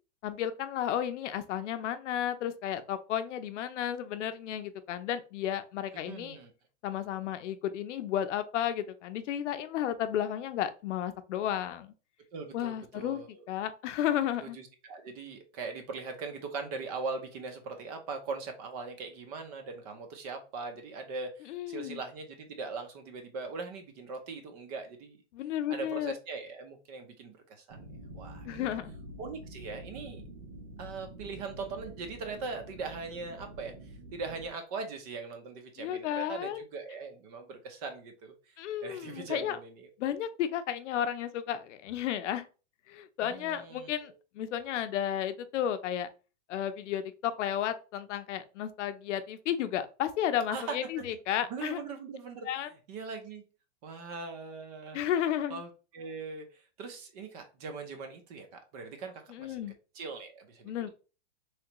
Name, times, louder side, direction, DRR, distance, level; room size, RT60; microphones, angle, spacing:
voice 1, 0.2-6.4 6.8-11.9 12.5-13.2 13.5-14.6 21.5-22.0 25.3-26.1 28.5-28.9 35.8-36.7 38.6-39.6 40.0-42.5 42.9-46.1 46.5-51.8 52.5-52.7 54.9-55.6 59.3-59.7 60.6-60.9, left 10 dB, 70° left, 10 dB, 0.6 m, -33 dB
voice 2, 5.9-6.5 12.3-13.4 14.5-25.2 25.7-27.9 28.1-28.7 29.2-30.2 30.8-33.7 34.1-38.6 38.8-39.7 43.2-43.9 50.5-50.7 51.5-52.5 52.9-53.4 53.8-55.0 55.5-59.6 59.9-60.9, right 4 dB, 30° right, 5 dB, 0.6 m, -40 dB
sound 1, 27.7-34.5, right 1 dB, 50° right, 0.9 m, -47 dB
3.4 x 3.2 x 2.9 m, 0.34 s
supercardioid pair, 165°, 37 cm